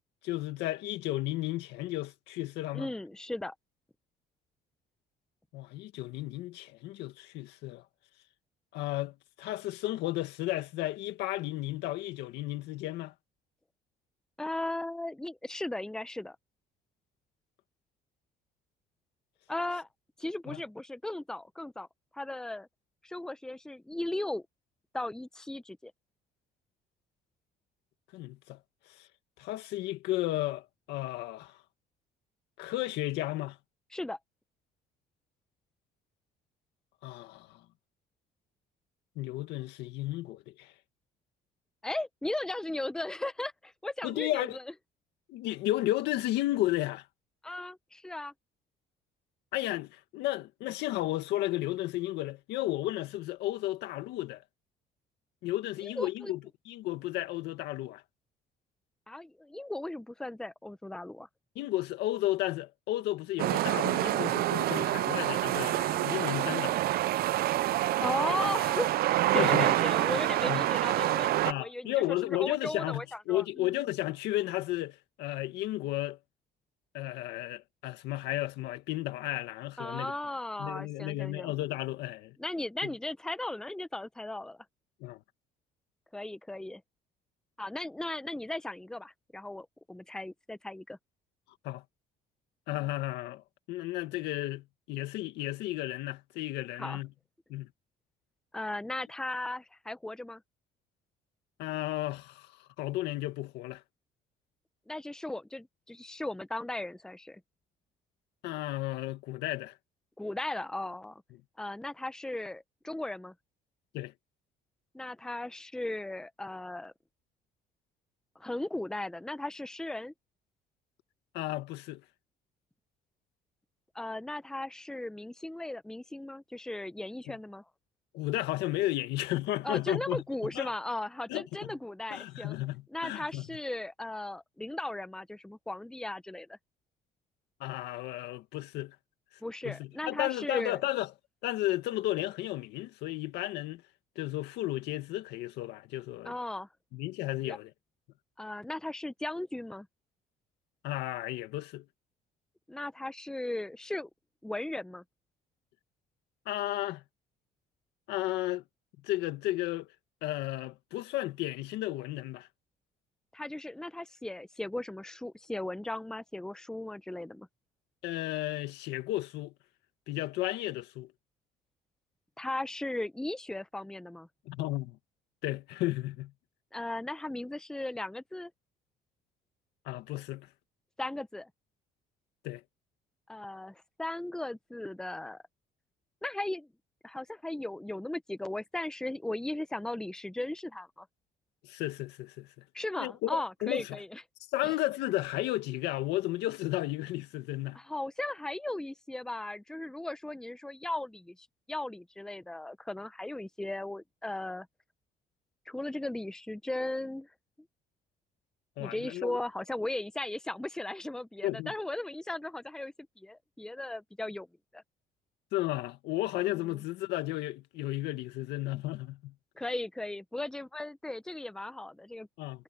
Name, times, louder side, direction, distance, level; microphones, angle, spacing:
voice 1, 0.2-2.9 5.5-7.8 8.7-13.1 20.5-20.6 28.1-28.6 28.9-29.1 29.4-31.6 32.6-33.6 37.0-37.6 39.2-40.7 44.0-44.6 45.3-47.1 49.5-54.4 55.4-58.0 61.6-66.9 69.3-69.7 70.5-70.7 71.4-76.2 76.9-80.1 80.6-82.4 82.8-82.9 85.0-85.2 91.6-91.8 92.7-97.1 97.5-97.7 101.6-103.8 108.4-109.8 113.9-114.1 121.3-122.0 127.3-127.4 128.1-130.2 130.5-130.7 131.3-131.4 132.1-133.5 137.6-139.0 139.6-141.1 141.4-143.8 144.2-146.3 146.9-147.7 150.8-151.8 156.5-157.0 158.1-158.6 159.0-159.9 160.2-162.5 168.0-169.5 170.1-171.1 174.5-175.0 175.4-176.3 179.9-180.5 182.4-182.6 191.6-192.5 193.0-194.0 194.5-197.8 208.8-209.4 211.4-211.7 215.5-219.3 222.4-222.6, left 16 dB, 90° left, 2.0 m, -33 dB
voice 2, 2.7-3.5 14.4-16.4 19.5-19.9 20.2-21.9 22.1-22.7 23.0-24.4 24.9-25.9 33.9-34.2 41.8-44.6 47.4-48.3 55.8-56.3 59.1-61.3 68.0-68.9 69.3-73.8 79.8-81.5 82.4-84.6 86.1-86.8 87.6-91.0 96.8-97.0 98.5-100.4 104.9-107.4 110.2-111.2 111.6-113.3 114.9-116.9 118.4-120.1 123.9-127.6 129.6-132.6 132.9-136.6 139.4-140.8 146.2-146.7 147.4-147.6 148.4-149.9 152.7-154.1 154.4-155.0 163.3-167.5 172.4-174.3 176.7-178.5 181.0-181.5 183.3-185.4 186.2-186.7 187.0-191.1 192.7-194.2 194.6-194.7 197.7-204.7 205.7-207.3 208.8-214.5 214.7-214.8 216.6-216.8 219.6-222.3, left 1 dB, 5° left, 0.7 m, -37 dB
sound 1, 63.4-71.5, right 15 dB, 65° right, 0.5 m, -27 dB
cardioid pair, 110°, 17 cm